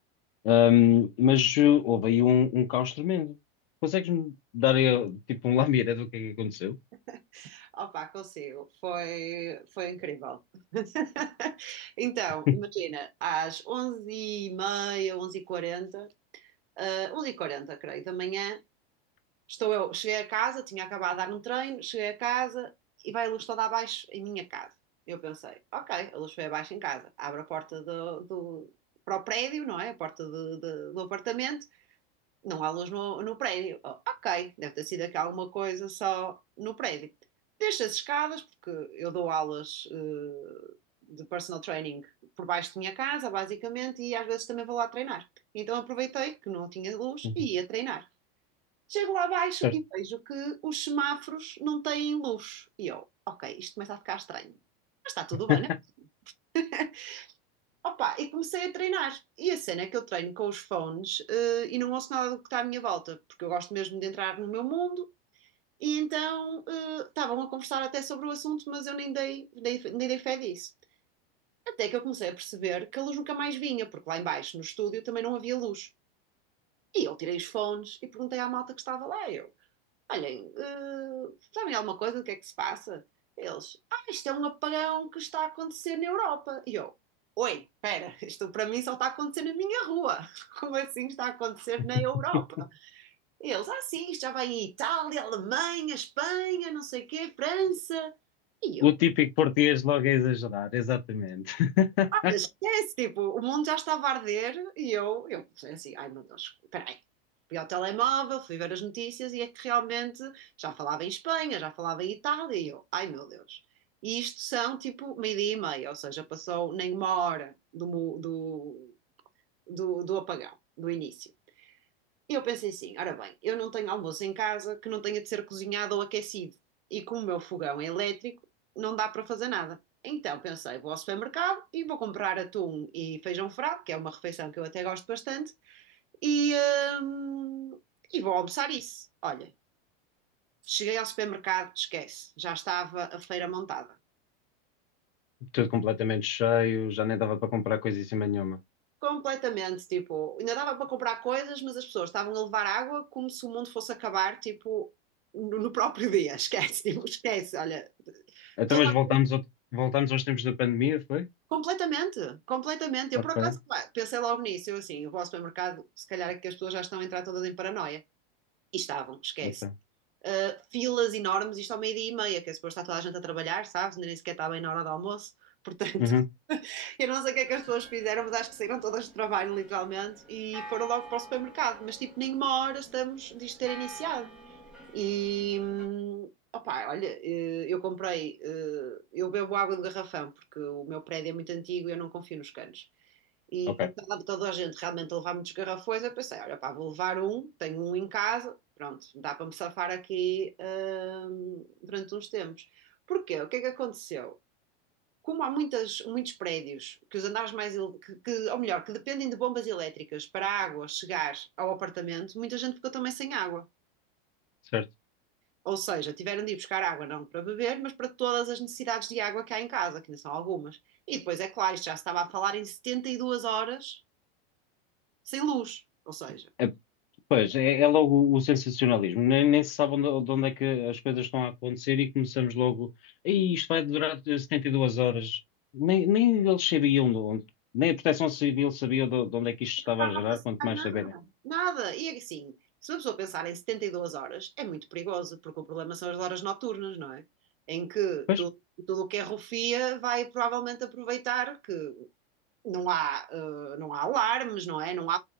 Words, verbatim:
Ahm, mas uh, houve aí um, um caos tremendo. Consegues-me dar aí, tipo um lamiré do que é que aconteceu? Opa, consigo. Foi, foi incrível. Então, imagina, às onze e meia, onze e quarenta, uh, onze e quarenta, creio, da manhã, estou eu, cheguei a casa, tinha acabado de dar um treino, cheguei a casa e vai a luz toda abaixo em minha casa. Eu pensei, ok, a luz foi abaixo em casa. Abro a porta do, do- para o prédio, não é? A porta de- de- do apartamento, não há luz no, no prédio. Oh, ok, deve ter sido aqui alguma coisa só no prédio. Desço as escadas, porque eu dou aulas eh, de personal training por baixo da minha casa, basicamente, e às vezes também vou lá treinar. Então aproveitei que não tinha luz Uhum. e ia treinar. Chego lá abaixo e Certo. vejo que os semáforos não têm luz. E eu, ok, isto começa a ficar estranho. Mas está tudo bem, né? Opa, e comecei a treinar. E a cena é que eu treino com os fones eh, e não ouço nada do que está à minha volta, porque eu gosto mesmo de entrar no meu mundo. E então eh, estavam a conversar até sobre o assunto, mas eu nem dei, dei- nem dei fé disso. Até que eu comecei a perceber que a luz nunca mais vinha, porque lá embaixo no estúdio também não havia luz. E eu tirei os fones e perguntei à malta que estava lá. Eu, olhem, eh, sabem alguma coisa do que é que se passa? Eles, ah, isto é um apagão que está a acontecer na Europa. E eu, oi, espera, isto para mim só está a acontecer na minha rua. Como assim está a acontecer na Europa? E eles, ah, sim, isto já vai em Itália, Alemanha, Espanha, não sei o quê, França. E O eu, típico português logo a exagerar, exatamente. ah, esquece, tipo, o mundo já estava a arder e eu, eu pensei assim, ai meu Deus, espera aí. Fui ao telemóvel, fui ver as notícias e é que realmente já falava em Espanha, já falava em Itália e eu, ai meu Deus. E isto são tipo meio-dia e meia, ou seja, passou nem uma hora do, mu- do, do, do apagão, do início. E eu pensei assim, ora bem, eu não tenho almoço em casa que não tenha de ser cozinhado ou aquecido. E como o meu fogão é elétrico, não dá para fazer nada. Então pensei, vou ao supermercado e vou comprar atum e feijão frado, que é uma refeição que eu até gosto bastante, e, hum, e vou almoçar isso. Olha, cheguei ao supermercado, esquece, já estava a feira montada. Tudo completamente cheio, já nem dava para comprar coisa em cima nenhuma. Completamente, tipo, ainda dava para comprar coisas, mas as pessoas estavam a levar água como se o mundo fosse acabar, tipo, no, no próprio dia. Esquece, tipo, esquece, olha, Então, mas toda- voltamos, ao- voltamos aos tempos da pandemia, foi? completamente, completamente. Eu por Ok. acaso pá, pensei logo nisso, eu assim, eu vou ao supermercado, se calhar é que as pessoas já estão a entrar todas em paranoia. E estavam, esquece. Ok. Uh, filas enormes, isto ao meio-dia e meia, que é suposto estar toda a gente a trabalhar, sabes? Nem sequer está bem na hora do almoço. Portanto, Uhum. eu não sei o que é que as pessoas fizeram, mas acho que saíram todas de trabalho, literalmente, e foram logo para o supermercado. Mas, tipo, nem uma hora estamos disto ter iniciado. E, hum, opá, olha, eh, eu comprei, eh, eu bebo água de garrafão, porque o meu prédio é muito antigo e eu não confio nos canos. E como Ok. estava toda a gente realmente a levar muitos garrafões, eu pensei, olha pá, vou levar um, tenho um em casa, pronto, dá para me safar aqui, hum, durante uns tempos. Porquê? O que é que aconteceu? Como há muitas, muitos prédios que os andares mais, ele- que, que- ou melhor, que dependem de bombas elétricas para a água chegar ao apartamento, muita gente ficou também sem água. Certo. Ou seja, tiveram de ir buscar água não para beber, mas para todas as necessidades de água que há em casa, que ainda são algumas. E depois, é claro, isto já se estava a falar em setenta e duas horas sem luz. Ou seja, É, pois, é, é logo o sensacionalismo. Nem, nem se sabe onde, de onde é que as coisas estão a acontecer e começamos logo. "Ei, isto vai durar setenta e duas horas." Nem, nem eles sabiam de onde. Nem a Proteção Civil sabia de, de onde é que isto estava a estava a gerar, quanto passar mais saberem. nada. Nada. E assim, se uma pessoa pensar em setenta e duas horas, é muito perigoso, porque o problema são as horas noturnas, não é? Em que Pois, tudo, tudo o que é rufia vai provavelmente aproveitar que não há, eh, não há alarmes, não é? Não há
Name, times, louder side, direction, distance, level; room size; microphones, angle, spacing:
voice 1, 0.4-3.4 3.8-6.8 12.5-12.6 47.2-47.3 49.6-49.7 55.5-55.6 92.3-92.4 98.8-102.3 145.5-148.6 158.6-159.4 159.7-161.3 163.4-163.5 169.4-169.7 176.0-176.2 193.8-193.9 214.7-214.8 226.6-226.7 227.3-232.9 233.2-235.4 235.7-237.4 237.7-241.1 248.3-248.4, left 10 dB, 65° left, 0.5 m, -25 dB
voice 2, 7.1-10.4 10.7-16.1 16.3-16.5 16.8-18.6 19.5-22.7 23.0-24.7 25.1-28.7 29.1-31.7 32.4-37.1 37.6-40.7 41.1-42.1 42.4-45.3 45.5-48.1 48.9-54.6 55.0-55.7 56.5-57.3 57.8-65.1 65.8-70.7 71.7-75.9 76.9-79.5 80.1-83.0 83.4-86.9 87.4-93.1 93.4-98.1 98.6-98.9 102.1-107.0 107.5-113.6 114.0-118.9 119.7-121.3 121.6-121.7 122.3-126.5 126.9-128.4 128.8-129.8 130.0-135.9 136.2-137.8 138.1-139.5 140.7-143.9 149.0-154.9 155.3-157.9 158.3-159.2 161.5-168.0 168.7-169.6 170.2-176.2 176.5-184.3 184.9-192.9 193.5-202.7 203.1-204.3 205.2-213.6 215.6-220.8 221.1-224.0 225.3-225.8 226.1-226.5 240.0-242.5 242.8-247.2 247.7-248.5 248.9-252.1 252.6-255.2, right 10 dB, 65° right, 0.8 m, -32 dB
sound 1, 177.5-185.8, right 1 dB, ahead, 0.9 m, -49 dB
3.7 x 3.4 x 2.3 m
supercardioid pair, 180°, 31 cm